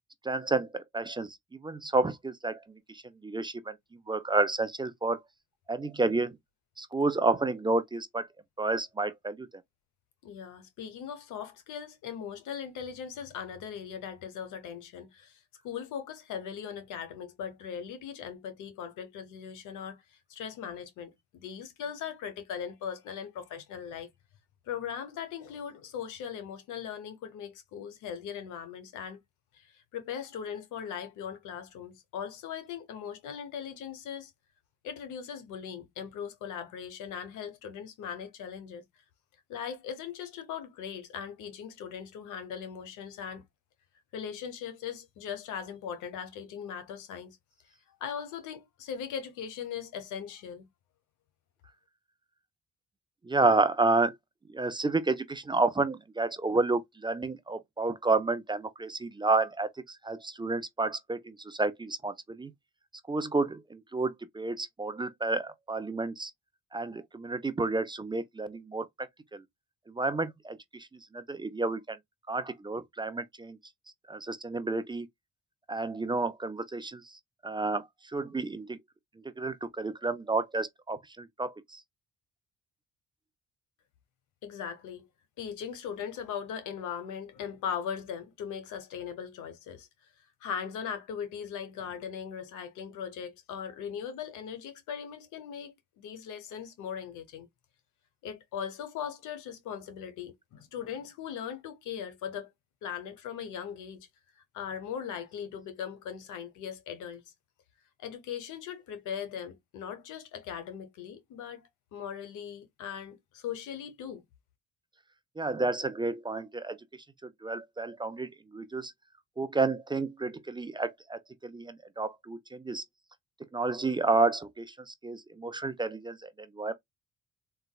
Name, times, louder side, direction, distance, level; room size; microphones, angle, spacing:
voice 1, 0.2-2.6 2.9-3.8 4.1-5.2 5.7-6.4 6.8-8.3 8.6-9.5 53.2-54.1 54.5-62.5 63.1-66.3 66.7-69.1 69.3-69.4 69.9-70.9 71.1-72.0 72.3-73.6 74.1-75.1 75.7-77.0 77.4-77.8 78.1-78.8 79.4-81.8 115.4-116.8 117.4-118.9 119.4-122.8 123.5-126.7, right 3 dB, 15° right, 0.4 m, -30 dB
voice 2, 10.2-24.1 24.7-29.2 29.5-34.3 34.8-38.9 39.5-43.4 44.1-47.4 47.9-50.7 84.4-85.1 85.4-89.9 90.4-97.5 98.2-102.5 102.8-104.1 104.5-107.3 108.0-114.3, left 8 dB, 90° left, 0.8 m, -39 dB
4.0 x 2.2 x 2.3 m
cardioid pair, 90°, 30 cm